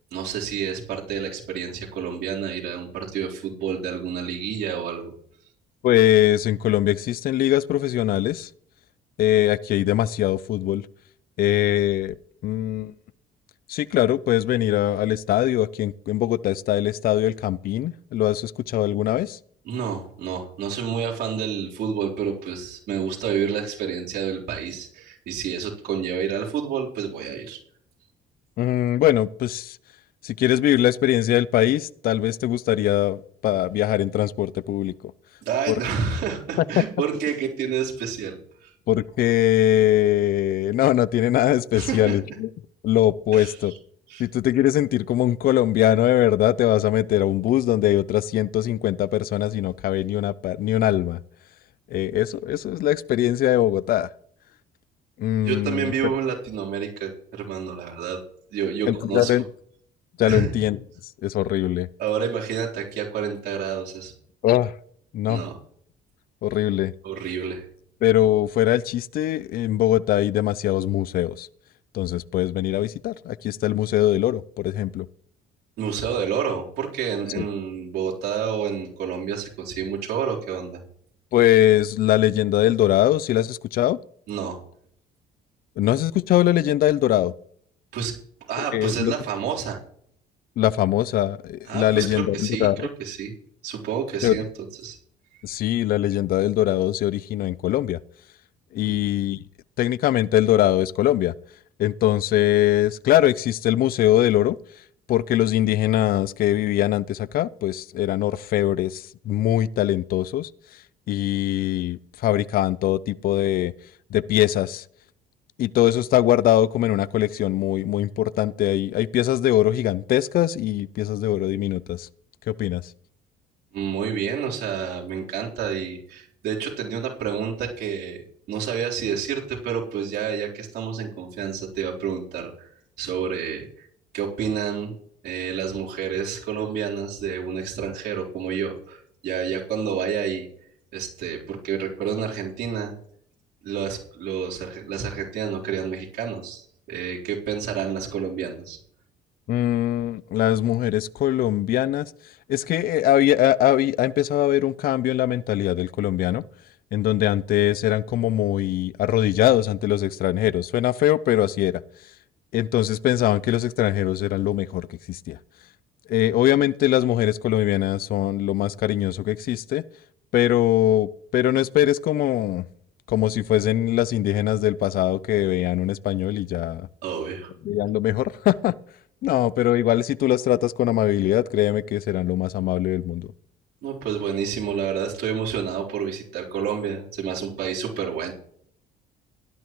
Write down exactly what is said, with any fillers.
No sé si es parte de la experiencia colombiana ir a un partido de fútbol de alguna liguilla o algo. Pues en Colombia existen ligas profesionales, eh, aquí hay demasiado fútbol. Eh, mm, sí, claro, puedes venir a- al estadio, aquí en, en Bogotá está el Estadio El Campín, ¿lo has escuchado alguna vez? No, no, no soy muy afán del fútbol, pero pues me gusta vivir la experiencia del país. Y si eso conlleva ir al fútbol, pues voy a ir. Mm, bueno, pues si quieres vivir la experiencia del país, tal vez te gustaría pa- viajar en transporte público. Ay, ¿Por no. qué? ¿Por qué? ¿Qué tiene de especial? Porque no, no tiene nada de especial, es lo opuesto. Si tú te quieres sentir como un colombiano de verdad, te vas a meter a un bus donde hay otras ciento cincuenta personas y no cabe ni una, pa- ni un alma. Eh, eso, eso es la experiencia de Bogotá. Yo también Mm, pero- vivo en Latinoamérica, hermano, la verdad. Yo, yo entonces ya lo, conozco. ya lo entiendes, es horrible. Ahora imagínate aquí a cuarenta grados eso. Ah, no, No, horrible. horrible. Pero fuera del chiste, en Bogotá hay demasiados museos. Entonces puedes venir a visitar. Aquí está el Museo del Oro, por ejemplo. Museo del Oro, porque en, Sí. en Bogotá o en Colombia se consigue mucho oro, ¿qué onda? Pues la leyenda del Dorado, ¿sí la has escuchado? No. ¿No has escuchado la leyenda del Dorado? Pues, ah, Eh, pues es lo la que- famosa. la famosa, eh, Ah, la pues creo leyenda que del sí, Dorado. creo que sí. Supongo que sí, se- entonces. Sí, la leyenda del Dorado se originó en Colombia. Y técnicamente El Dorado es Colombia. Entonces, claro, existe el Museo del Oro porque los indígenas que vivían antes acá, pues eran orfebres muy talentosos y fabricaban todo tipo de, de piezas. Y todo eso está guardado como en una colección muy, muy importante. Hay, hay piezas de oro gigantescas y piezas de oro diminutas. ¿Qué opinas? Muy bien, o sea, me encanta y de hecho tenía una pregunta que no sabía si decirte, pero pues ya, ya que estamos en confianza te iba a preguntar sobre qué opinan eh, las mujeres colombianas de un extranjero como yo, ya, ya cuando vaya ahí, este, porque recuerdo en Argentina, los, los, arge- las argentinas no querían mexicanos, eh, ¿qué pensarán las colombianas? Mm, las mujeres colombianas, es que eh, había, ha, habí- ha empezado a haber un cambio en la mentalidad del colombiano, en donde antes eran como muy arrodillados ante los extranjeros. Suena feo, pero así era. Entonces pensaban que los extranjeros eran lo mejor que existía. Eh, obviamente las mujeres colombianas son lo más cariñoso que existe, pero, pero no esperes como, como si fuesen las indígenas del pasado que veían un español y ya Obvio. serían lo mejor. No, pero igual si tú las tratas con amabilidad, créeme que serán lo más amable del mundo. No, pues buenísimo, la verdad estoy emocionado por visitar Colombia, se me hace un país súper bueno.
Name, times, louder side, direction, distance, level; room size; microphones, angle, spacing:
voice 1, 0.1-5.1 19.7-27.6 35.4-38.7 41.7-42.1 43.3-43.5 44.1-44.2 55.4-58.2 58.5-59.3 60.3-60.5 62.0-64.1 65.3-65.6 67.0-67.7 75.8-80.8 84.3-84.6 87.9-88.2 88.5-89.8 91.7-93.3 93.6-94.4 94.8-95.0 98.8-99.0 123.7-128.2 128.5-132.7 133.0-133.9 134.1-134.9 135.2-140.5 140.9-143.0 143.6-148.8 177.0-177.5 183.8-188.3, right 7 dB, 75° right, 3.9 m, -29 dB
voice 2, 5.8-8.5 9.2-10.8 11.4-12.1 12.4-12.9 13.7-19.4 28.6-29.8 30.2-35.0 35.7-35.8 36.6-36.8 38.9-42.5 42.8-43.7 44.2-51.2 51.9-54.1 55.2-55.9 58.9-59.5 60.2-60.8 61.2-61.9 64.4-64.7 65.1-65.4 66.4-66.9 68.0-71.5 71.9-75.1 77.3-77.5 81.3-84.0 85.8-87.3 88.7-89.1 90.6-92.9 94.2-94.4 95.4-98.0 98.7-99.4 99.8-101.3 101.8-104.6 105.1-110.5 111.1-113.7 114.1-114.8 115.6-122.1 122.5-122.8 149.5-152.1 152.5-156.4 156.9-161.8 162.5-165.4 166.1-169.8 170.3-172.7 173.1-176.9 177.6-178.8 179.2-183.3, left 13 dB, 60° left, 0.5 m, -22 dB
17.0 x 12.5 x 3.1 m
cardioid pair, 110°, 17 cm